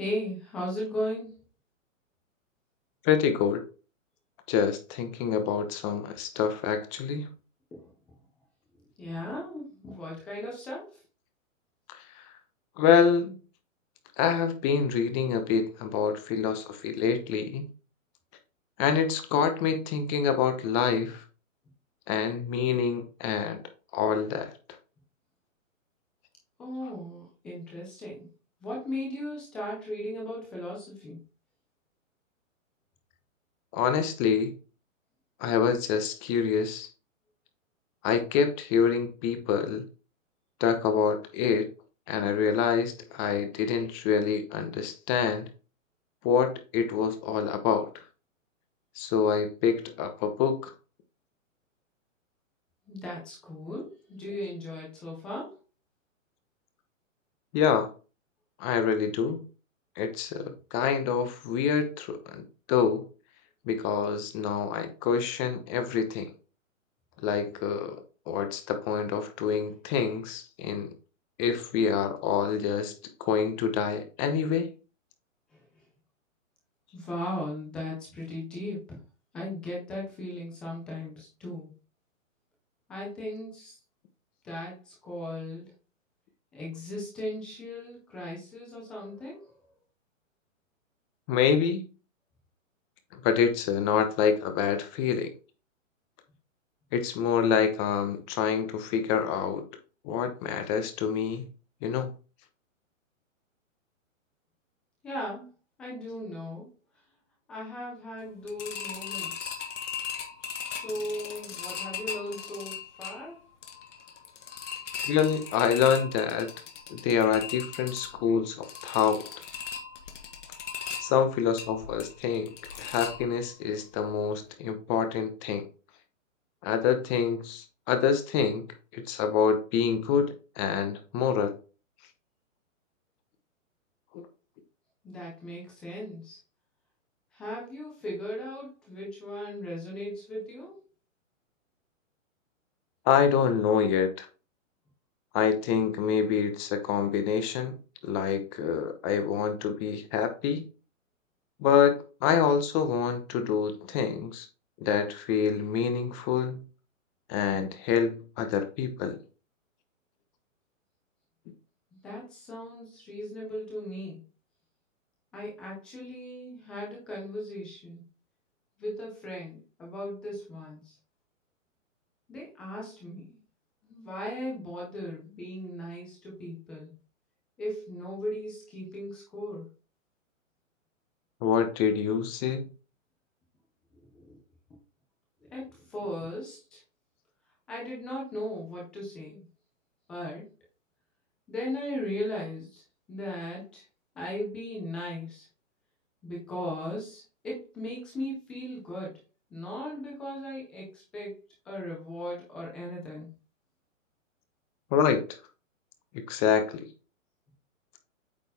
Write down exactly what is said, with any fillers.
Hey, how's it going? Pretty good. Just thinking about some stuff actually. Yeah, what kind of stuff? Well, I have been reading a bit about philosophy lately, and it's got me thinking about life and meaning and all that. Oh, interesting. What made you start reading about philosophy? Honestly, I was just curious. I kept hearing people talk about it, and I realized I didn't really understand what it was all about. So I picked up a book. That's cool. Do you enjoy it so far? Yeah, I really do. It's uh, kind of weird thro- though, because now I question everything. Like, uh, what's the point of doing things in if we are all just going to die anyway? Wow, that's pretty deep. I get that feeling sometimes too. I think s- that's called existential crisis or something. Maybe, but it's uh, not like a bad feeling. It's more like I'm trying to figure out what matters to me, you know. Yeah, I do know. I have had those moments. So, what have you learned so far? Well, I learned that there are different schools of thought. Some philosophers think happiness is the most important thing. Other things, others think it's about being good and moral. That makes sense. Have you figured out which one resonates with you? I don't know yet. I think maybe it's a combination. Like, uh, I want to be happy, but I also want to do things that feel meaningful and help other people. That sounds reasonable to me. I actually had a conversation with a friend about this once. They asked me why I bother being nice to people if nobody's keeping score. What did you say? At first, I did not know what to say, but then I realized that I be nice because it makes me feel good, not because I expect a reward or anything. Right, exactly.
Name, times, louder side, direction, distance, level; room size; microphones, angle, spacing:
voice 1, 0.0-1.4 7.7-7.9 9.0-11.0 26.6-28.3 28.6-31.2 52.9-55.5 75.5-75.6 76.9-79.0 79.3-81.7 82.9-83.7 84.4-85.7 86.5-89.5 105.0-105.5 105.8-106.7 107.5-109.6 110.7-113.4 135.0-136.4 137.3-140.8 162.0-164.2 165.3-168.0 168.8-171.0 172.3-173.4 173.8-176.9 177.6-179.7 184.1-184.4 185.5-186.8 187.7-189.5 190.1-190.5 191.5-192.8 193.1-193.8 194.2-195.5 196.2-199.1 199.5-201.4 201.7-203.3, left 1 dB, ahead, 0.4 m, -37 dB
voice 2, 3.0-3.6 4.5-7.3 11.9-12.0 12.8-13.4 14.2-17.7 18.8-21.2 22.1-23.6 23.9-24.5 33.7-34.6 35.4-36.9 38.0-39.9 40.6-41.7 42.1-45.5 46.2-47.9 48.9-50.7 57.5-57.9 58.6-59.4 60.0-62.4 62.7-63.1 63.6-66.3 67.2-70.9 71.4-72.9 73.2-74.7 91.3-91.8 93.1-95.3 96.9-99.6 100.0-101.5 101.8-102.1 115.0-116.5 116.9-119.3 121.0-125.7 126.6-128.7 128.9-131.5 134.1-134.3 143.1-144.3 145.3-147.8 148.0-150.7 151.6-152.0 152.2-154.5 154.8-156.6 157.3-159.2 181.4-182.7 204.9-205.2 206.1-206.9, left 7 dB, 25° left, 1.0 m, -26 dB
sound 1, 108.5-123.6 124.0-124.1 124.5-124.6, left 7 dB, 60° left, 1.5 m, -39 dB
8.5 x 4.3 x 3.5 m
hypercardioid pair, 145°, 40 cm